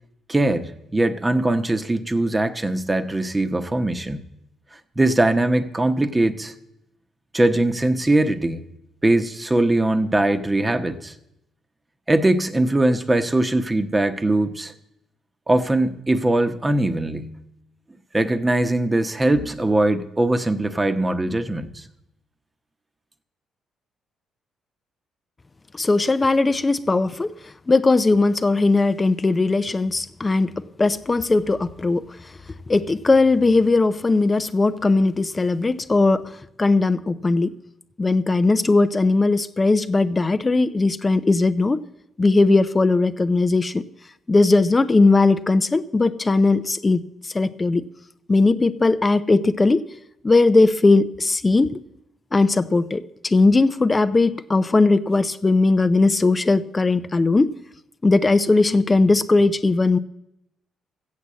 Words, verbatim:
care, yet unconsciously choose actions that receive affirmation. This dynamic complicates judging sincerity based solely on dietary habits. Ethics influenced by social feedback loops often evolve unevenly. Recognizing this helps avoid oversimplified moral judgments. Social validation is powerful because humans are inherently relations and responsive to approval. Ethical behavior often mirrors what community celebrates or condemn openly. When kindness towards animal is praised but dietary restraint is ignored, behavior follow recognition. This does not invalidate concern but channels it selectively. Many people act ethically where they feel seen and supported. Changing food habit often requires swimming against social current alone. That isolation can discourage even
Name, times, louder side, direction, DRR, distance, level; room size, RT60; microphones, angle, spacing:
voice 1, 0.3-4.2 5.0-6.5 7.3-8.6 9.0-11.1 12.1-14.7 15.5-17.3 18.1-21.8, right 1 dB, 20° right, 9 dB, 1.0 m, -21 dB
voice 2, 25.7-27.3 27.7-32.0 32.7-36.2 36.6-37.5 38.0-41.8 42.2-43.9 44.3-47.1 47.3-47.9 48.3-49.8 50.2-51.8 52.3-57.5 58.0-60.0, left 3 dB, 25° left, 12 dB, 0.5 m, -18 dB
13.5 x 8.4 x 7.5 m, 0.84 s
cardioid pair, 90°, 0 cm